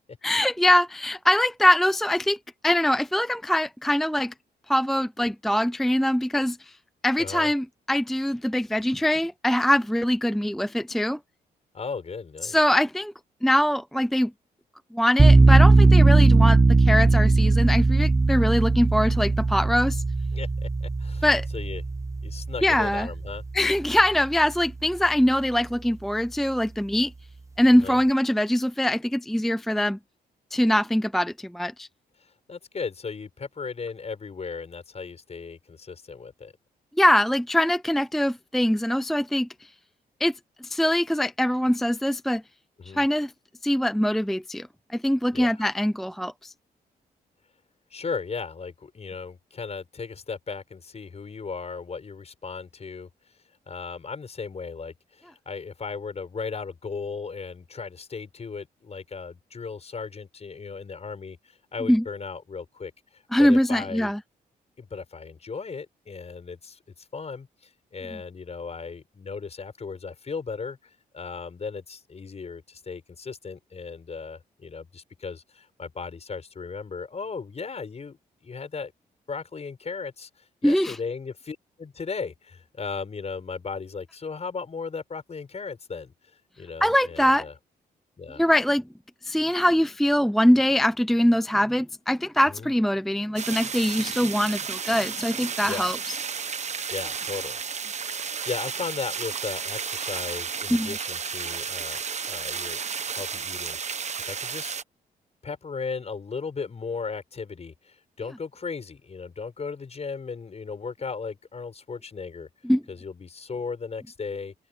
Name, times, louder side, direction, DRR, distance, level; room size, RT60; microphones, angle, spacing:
voice 1, 0.2-2.4 2.6-4.3 4.7-6.7 7.0-11.2 12.4-13.1 13.4-14.3 14.9-20.0 21.2-21.5 22.6-23.1 23.5-27.1 27.6-30.0 30.5-31.9 37.0-39.5 40.2-40.3 40.6-42.4 42.9-43.3 43.6-44.7 44.9-46.5 61.9-62.0 63.3-64.2 80.6-81.0 86.8-87.4 88.4-88.8 89.2-96.2 100.7-100.9 112.6-112.8, equal, ahead, 0.5 m, -23 dB
voice 2, 7.2-7.5 11.7-12.6 20.3-20.7 21.0-21.3 21.5-21.8 22.2-23.4 27.7-28.0 32.5-36.5 42.8-43.0 45.3-45.6 47.9-53.1 53.7-64.1 64.8-70.8 71.1-78.9 79.3-80.3 80.6-87.5 88.2-88.4 92.5-92.7 95.6-95.9 96.9-97.6 98.1-98.2 98.5-102.8 103.1-104.7 105.4-112.5 112.9-114.5, left 5 dB, 40° left, 6.2 m, -36 dB
sound 1, 15.2-24.1, right 3 dB, 20° right, 1.1 m, -19 dB
sound 2, 93.4-104.8, right 6 dB, 45° right, 1.3 m, -32 dB
open air
cardioid pair, 85°, 16 cm